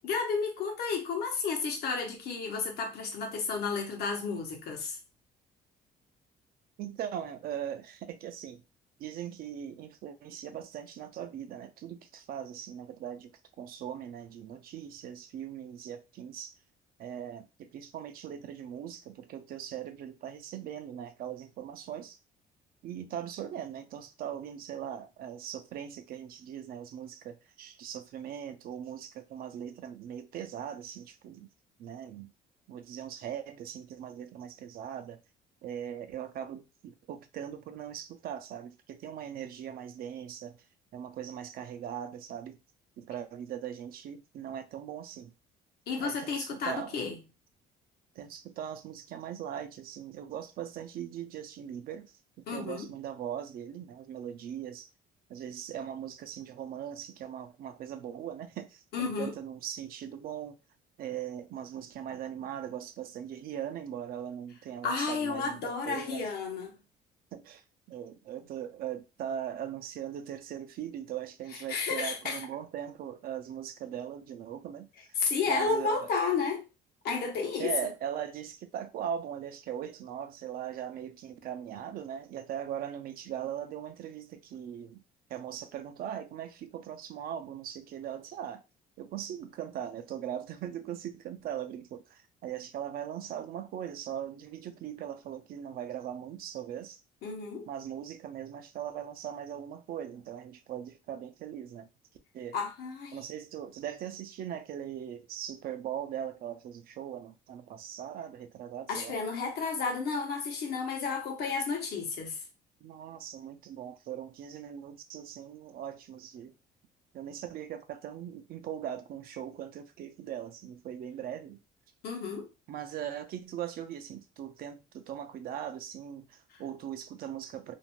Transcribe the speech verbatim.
Gabi, me conta aí, como assim essa história de que você tá prestando atenção na letra das músicas? Então, é, é que assim, dizem que influencia bastante na tua vida, né? Tudo que tu faz, assim, na verdade, o que tu consome, né? De notícias, filmes e afins, é, e principalmente letra de música, porque o teu cérebro, ele tá recebendo, né? Aquelas informações e tá absorvendo, né? Então, se tu tá ouvindo, sei lá, a sofrência que a gente diz, né? As músicas de sofrimento, ou música com umas letras meio pesadas, assim, tipo, né? Vou dizer uns rap, assim, tem umas letras mais pesadas, é, eu acabo optando por não escutar, sabe? Porque tem uma energia mais densa, é uma coisa mais carregada, sabe? E para a vida da gente não é tão bom assim. E Aí você tem tento escutado o escutar, quê? tento escutar umas musiquinhas mais light, assim. Eu gosto bastante de Justin Bieber, porque eu gosto Uhum. muito da voz dele, né? As melodias. Às vezes é uma música, assim, de romance, que é uma, uma coisa boa, né? Ele canta Uhum. num sentido bom. É, umas musiquinhas mais animadas, gosto bastante de Rihanna, embora ela não tenha Ai, lançado eu mais muita adoro a coisa. Rihanna. Eu, eu tô, eh, tá anunciando o terceiro filho, então acho que a gente vai esperar por um bom tempo as músicas dela de novo, né? Se Mas ela eh, voltar, né? Ainda tem isso. é, ela disse que tá com o álbum ali, acho que é oito nove sei lá, já meio que encaminhado, né? E até agora no Met Gala ela deu uma entrevista que, que a moça perguntou, ah, e como é que fica o próximo álbum, não sei o que, daí ela disse, ah, eu consigo cantar, né? Eu tô grávida, mas eu consigo cantar, ela brincou. Aí acho que ela vai lançar alguma coisa, só de videoclipe, ela falou que não vai gravar muitos, talvez, Uhum. mas música mesmo, acho que ela vai lançar mais alguma coisa, então a gente pode ficar bem feliz, né? Porque, eu não Ai, sei se tu, tu deve ter assistido, né, aquele Super Bowl dela, que ela fez o show ano, ano passado, retrasado, sei acho que foi lá. ano retrasado. Não, eu não assisti não, mas eu acompanhei as notícias. Nossa, muito bom. Foram quinze minutos, assim, ótimos de... Eu nem sabia que ia ficar tão empolgado com o show quanto eu fiquei com o dela, assim, foi bem breve. Uhum. Mas eh, o que que tu gosta de ouvir, assim? Tu, tenta, tu toma cuidado, assim, ou tu escuta música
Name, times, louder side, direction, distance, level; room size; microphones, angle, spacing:
voice 1, 0.0-5.0 45.9-47.2 52.5-52.9 58.9-59.3 64.8-66.7 71.7-72.4 75.2-76.6 77.0-77.7 97.2-97.7 102.5-103.2 108.9-112.4 122.0-122.5, left 5 dB, 70° left, 0.9 m, -32 dB
voice 2, 6.8-8.6 9.0-16.5 17.0-22.2 22.8-31.5 31.8-32.3 32.7-35.2 35.6-40.7 40.9-42.6 43.0-45.3 46.0-47.0 48.1-54.9 55.3-60.6 61.0-66.3 67.3-75.2 75.5-76.1 77.6-85.0 85.3-88.6 89.0-97.0 97.7-101.9 102.3-102.6 103.1-109.2 112.8-116.5 117.1-121.6 122.7-127.7, right 9 dB, 60° right, 0.5 m, -40 dB
2.5 x 2.1 x 3.0 m
cardioid pair, 110°, 17 cm